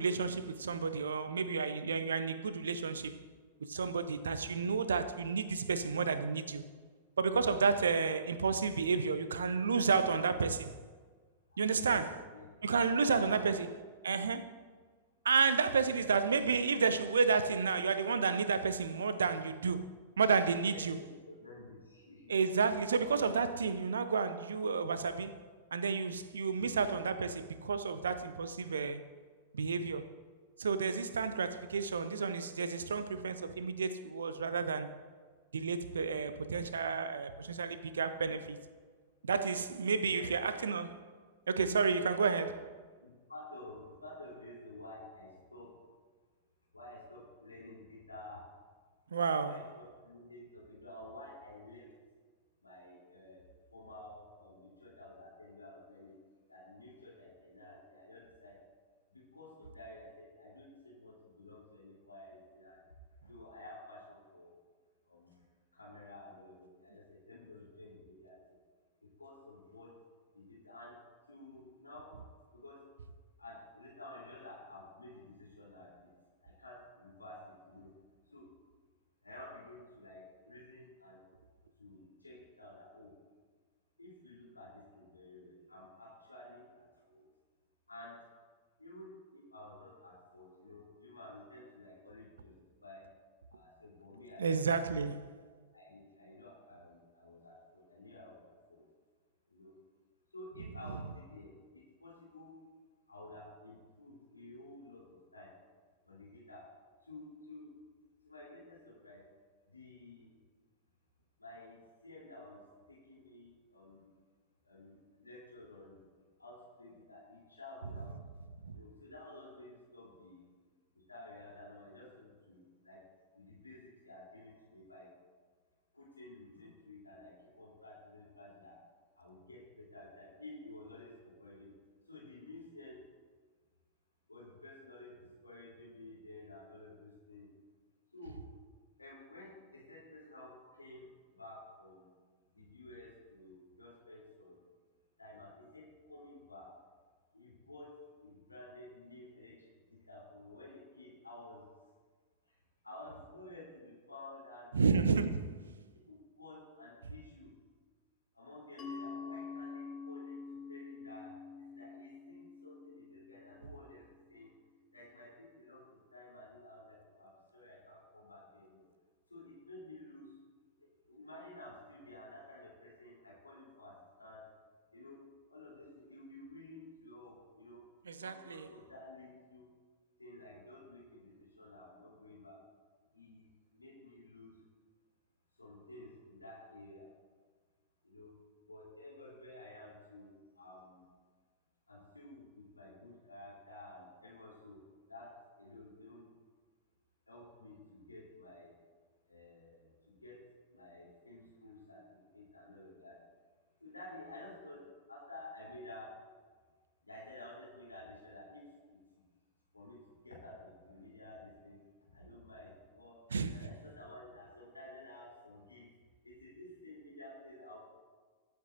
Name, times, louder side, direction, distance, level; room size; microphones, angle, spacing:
voice 1, 0.0-3.2 3.6-6.6 7.2-10.7 11.6-12.2 12.6-13.7 14.0-14.5 15.2-19.9 20.2-21.0 22.3-25.4 25.7-29.0 29.5-30.1 30.6-34.9 35.5-38.6 39.2-40.9 41.5-42.6 49.1-49.5 94.4-95.2 118.6-118.8 154.7-155.6 178.1-178.7 213.3-213.6, right 5 dB, 70° right, 0.6 m, -31 dB
voice 2, 11.5-12.7 13.1-13.5 20.6-22.5 26.5-26.8 36.1-36.4 40.0-40.3 43.0-45.7 46.7-48.4 49.4-51.9 52.6-53.4 53.7-56.1 56.5-58.5 59.1-62.8 63.2-64.6 65.1-65.4 65.7-68.4 69.2-69.9 70.3-70.9 71.3-72.1 72.5-72.8 73.4-76.1 76.4-77.4 77.7-77.9 78.3-78.4 79.2-81.2 81.8-83.1 84.0-87.2 87.9-88.1 88.8-92.5 92.8-93.0 93.5-94.8 95.4-95.5 95.7-98.8 99.5-99.7 100.3-102.5 103.1-105.5 106.0-106.6 107.0-107.7 108.2-109.2 109.7-110.3 111.4-112.6 112.9-114.1 114.6-116.0 116.4-118.1 118.7-120.5 121.1-123.0 123.3-125.1 125.9-128.8 129.1-131.7 132.1-133.0 134.3-135.1 135.4-137.5 138.1-138.3 139.0-140.5 140.8-142.1 142.5-144.6 145.2-146.7 147.3-147.9 148.2-149.5 149.9-151.6 152.8-154.7 156.1-157.5 158.3-160.4 160.7-161.3 161.7-164.5 164.9-168.8 169.3-170.3 170.8-173.9 174.2-174.4 174.9-175.2 175.5-177.8 178.2-179.7 180.2-182.6 183.1-183.5 183.7-184.5 185.6-187.1 188.0-188.3 188.6-191.1 191.9-194.8 195.1-195.3 195.6-196.3 197.3-198.7 199.3-200.4 200.7-203.2 203.8-204.8 205.1-206.1 207.0-209.0 209.7-210.0 210.2-211.8 212.1-213.2 213.5-215.9 216.2-217.8, left 2 dB, 80° left, 3.4 m, -52 dB
Mallet percussion, 158.8-164.2, left 5 dB, 30° left, 2.3 m, -47 dB
23.0 x 7.9 x 2.6 m
figure-of-eight pair, 90°, 0 cm